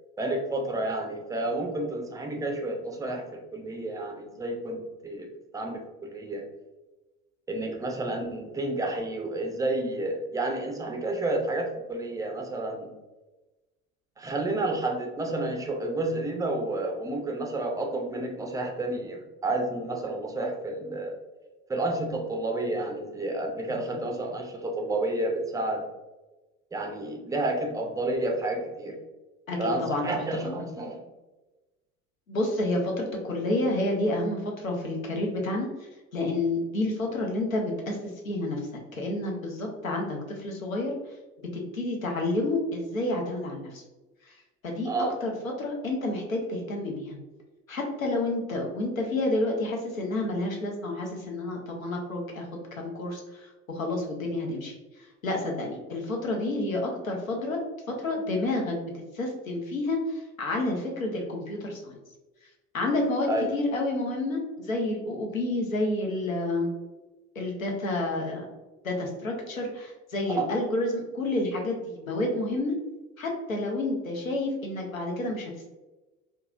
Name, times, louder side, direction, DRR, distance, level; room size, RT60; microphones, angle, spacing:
voice 1, 0.2-5.3 5.5-6.4 7.5-12.9 14.2-21.1 21.7-25.9 26.7-29.0 29.6-31.1 44.8-45.1 63.3-63.5 70.4-70.5, right 2 dB, 10° right, 2 dB, 0.5 m, -30 dB
voice 2, 29.5-30.7 32.3-35.7 36.1-38.0 38.2-38.6 38.9-40.9 41.5-43.8 44.2-44.3 44.6-44.9 45.2-45.3 45.6-47.2 47.7-54.7 55.0-57.6 58.0-58.8 59.1-62.0 62.7-66.7 67.3-68.5 68.8-72.7 73.2-75.7, left 2 dB, 80° left, 0 dB, 0.8 m, -29 dB
4.7 x 2.4 x 2.4 m, 1.1 s
figure-of-eight pair, 65°, 40 cm